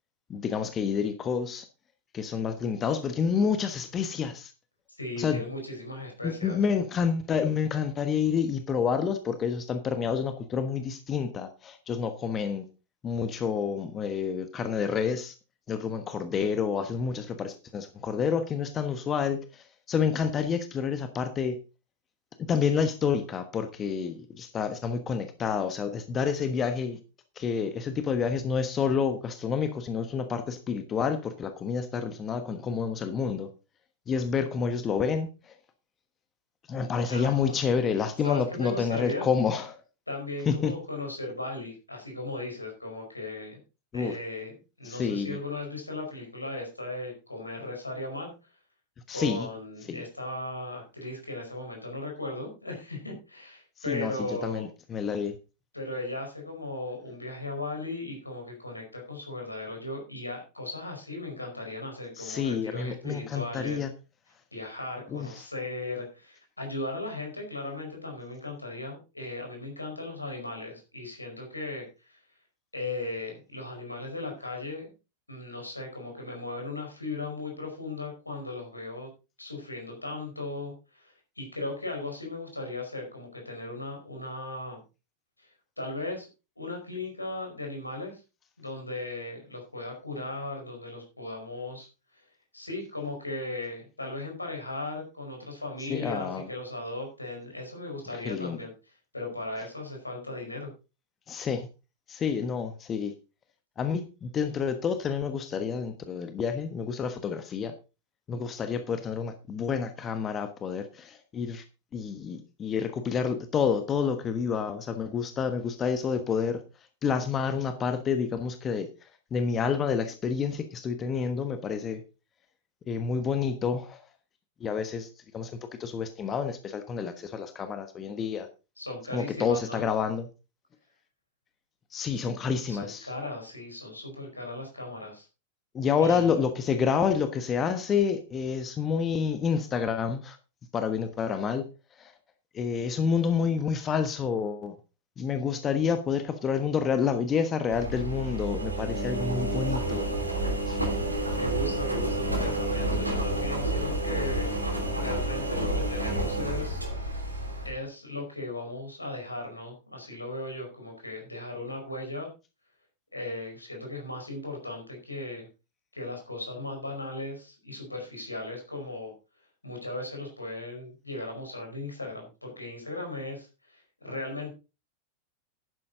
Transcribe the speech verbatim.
digamos que hídricos, que son más limitados, pero tienen muchas especias. O Sí, sea, tiene muchísimas m- especies. me encanta, me encantaría ir y probarlos porque ellos están permeados de una cultura muy distinta. Ellos no comen mucho eh, carne de res, no comen cordero, hacen muchas preparaciones con cordero, aquí no es tan usual. O sea, me encantaría explorar esa parte, también la histórica, porque está, está muy conectada. O sea, es dar ese viaje, que ese tipo de viajes no es solo gastronómico, sino es una parte espiritual, porque la comida está relacionada con cómo vemos el mundo. Y es ver cómo ellos lo ven. Me parecería muy chévere. Lástima ¿Sabes no, qué me no tener el gustaría? cómo. También como conocer Bali, así como dices, como que Uf, eh, no sé si sí, alguna vez viste la película esta de Comer, Rezar y Amar sí, con sí. esta actriz que en ese momento no recuerdo, Sí, no, sí, yo también pero, me la vi. pero ella hace como un viaje a Bali y como que conecta con su verdadero yo y a- cosas así me encantarían hacer, como Sí, a mí retiros me, me espirituales, encantaría. viajar, Uf, conocer, ayudar a la gente, claramente también me encantaría. Eh, a mí me encantan los animales y siento que eh, los animales de la calle, mm, no sé, como que me mueven una fibra muy profunda cuando los veo sufriendo tanto. Y creo que algo así me gustaría hacer, como que tener una, una, tal vez una clínica de animales donde los pueda curar, donde los podamos, sí, como que tal vez emparejar con otras sí, familias y ah, que los adopten. Eso me qué gustaría lindo. también, pero para eso hace falta dinero. Sí, sí, no, sí. A mí, dentro de todo, también me gustaría, dentro del viaje, me gusta la fotografía. Me gustaría poder tener una buena cámara, poder ir y, y recopilar todo, todo lo que viva. O sea, me gusta, me gusta eso de poder plasmar una parte, digamos que de, de mi alma, de la experiencia que estoy teniendo. Me parece eh, muy bonito y a veces, digamos que un poquito subestimado, en especial con el acceso a las cámaras hoy en día. Son Es como que todo se carísimas, está ¿no? grabando. Sí, son Son carísimas. caras, sí, son súper caras las cámaras. Y ahora lo, lo que se graba y lo que se hace es muy Instagram, para bien y para mal. Eh, es un mundo muy, muy falso. Me gustaría poder capturar el mundo real, la belleza real del mundo. Me parece algo muy bonito. Me gusta, me gusta tu pensamiento. Yo también siento que realmente lo que tenemos es, es lo que vamos a dejar, ¿no? Así lo veo yo, como que dejar una huella, eh, siento que es más importante que, que las cosas más banales y superficiales como muchas veces los pueden llegar a mostrar en Instagram, porque Instagram es realmente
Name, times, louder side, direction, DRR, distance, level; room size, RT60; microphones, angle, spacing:
voice 1, 0.3-1.7 2.1-4.5 5.2-5.4 6.2-12.7 13.0-15.3 15.7-21.6 22.4-27.0 27.4-33.5 34.1-35.5 36.7-39.8 40.5-40.7 43.9-44.2 44.8-45.4 49.1-49.5 49.9-50.0 53.9-55.3 62.2-63.9 65.1-65.5 95.9-96.5 98.2-98.6 101.3-101.7 102.1-103.1 103.8-107.7 108.3-111.6 111.9-116.6 117.0-122.0 122.9-124.0 124.6-128.5 129.1-130.3 131.9-133.1 135.7-140.4 140.7-141.6 142.0-142.1 142.5-144.7 145.2-150.1 150.7-150.8, left 6 dB, 25° left, 9 dB, 1.3 m, -29 dB
voice 2, 4.9-6.6 37.1-37.5 38.2-39.3 40.1-43.6 43.9-44.5 44.8-48.3 49.1-54.7 55.7-63.8 64.5-72.2 72.7-74.9 75.3-79.1 79.4-84.8 85.8-86.3 86.6-88.2 88.6-91.9 92.1-92.2 92.5-98.7 99.1-100.7 128.8-129.9 132.1-132.3 132.7-135.3 136.0-136.3 151.3-154.5 154.9-156.8 157.6-162.3 163.1-165.5 165.9-169.1 169.6-174.5, left 2 dB, 85° left, 2 dB, 4.9 m, -37 dB
Engine, 147.7-157.7, right 1 dB, 85° right, 3.3 m, -29 dB
11.5 x 9.9 x 3.9 m, 0.30 s
figure-of-eight pair, 90°, 0 cm